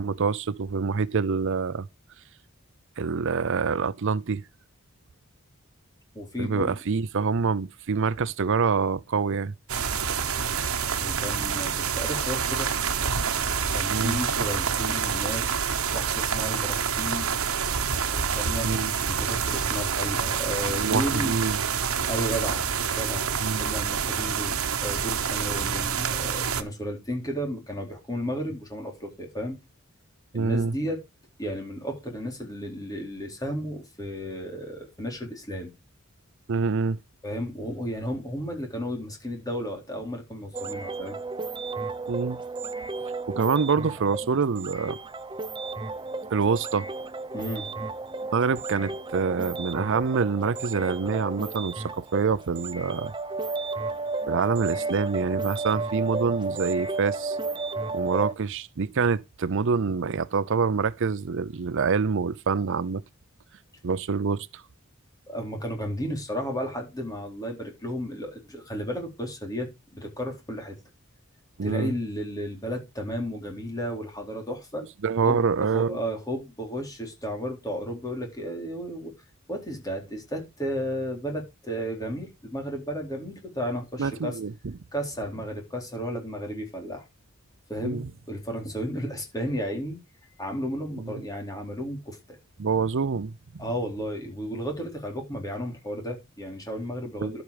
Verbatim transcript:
المتوسط وفي المحيط ال ال الأطلنطي وفي بيبقى برضه فيه، فهم في مركز تجارة قوي يعني. كان كنت قاري حوار كده، كان في مم. كويسين هناك، واحدة اسمها إبراهيم، والتانية مم. مش متذكر اسمها الحقيقة. آه لودي. مواطنين. أيوة جدع جدع، مم. هم المصريين دول. آه دول كانوا من آه كانوا سلالتين كده، كانوا بيحكموا المغرب وشمال أفريقيا، فاهم؟ الناس مم. ديت يعني من أكتر الناس اللي, اللي اللي ساهموا في في نشر الإسلام، مم. فاهم؟ وهم يعني هم هم اللي كانوا ماسكين الدولة وقتها، هم اللي كانوا منظمينها، فاهم؟ مم. وكمان برضو في العصور ال- الوسطى مم. المغرب كانت آه، من أهم المراكز العلمية عامة والثقافية في ال- في العالم الإسلامي. يعني مثلا في مدن زي فاس ومراكش، دي كانت مدن يعني تعتبر مراكز لل- للعلم والفن عامة في العصور الوسطى. هم كانوا جامدين الصراحة بقى لحد ما الله يبارك لهم. ال- خلي بالك القصة ديت بتتكرر في كل حتة، تلاقي مم. ال- ال- البلد تمام وجميلة والحضارة تحفة، ازدهار. هوب خ- آه. آه، هوب غش استعمار بتوع أوروبا يقول لك وات از ذات از ذات بلد آه، جميل، المغرب بلد جميل، تعالى ما نخش كاس، في. كسر المغرب، كسر ولد مغربي فلاح، فاهم؟ مم. الفرنساويين والأسبان يا عيني عملوا منهم مطر- يعني عملوهم كفتة. بوظوهم. اه والله، ولغايه دلوقتي خلي بالكم ما بيعانوا من الحوار ده، يعني شعب المغرب لغايه دلوقتي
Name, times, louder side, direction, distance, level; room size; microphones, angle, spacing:
voice 1, 0.0-1.9 3.0-4.5 6.4-9.5 13.9-14.2 18.6-18.9 20.7-21.6 23.4-23.7 30.3-30.7 36.5-37.0 42.1-42.4 43.3-45.0 46.3-46.9 48.3-53.1 54.3-57.4 57.9-63.0 63.8-64.6 71.6-71.9 75.0-76.0 84.0-84.7 87.8-88.1 91.0-91.2 92.6-93.6 97.2-97.4, right 5 dB, 60° right, 0.5 m, -26 dB
voice 2, 6.1-6.8 11.0-12.7 13.7-15.4 15.9-17.3 18.1-21.3 22.1-23.3 23.6-29.6 30.3-31.0 31.4-35.7 37.2-41.2 47.3-47.7 65.3-70.8 71.6-74.8 75.2-75.4 75.7-79.1 79.5-84.4 84.9-87.1 87.7-90.0 90.4-92.4 93.6-97.4, equal, 15° left, 4.0 m, -33 dB
sound 1, 9.7-26.6, right 7 dB, 85° right, 1.2 m, -27 dB
sound 2, 40.5-58.3, right 3 dB, 20° right, 0.8 m, -33 dB
12.0 x 8.0 x 5.0 m
head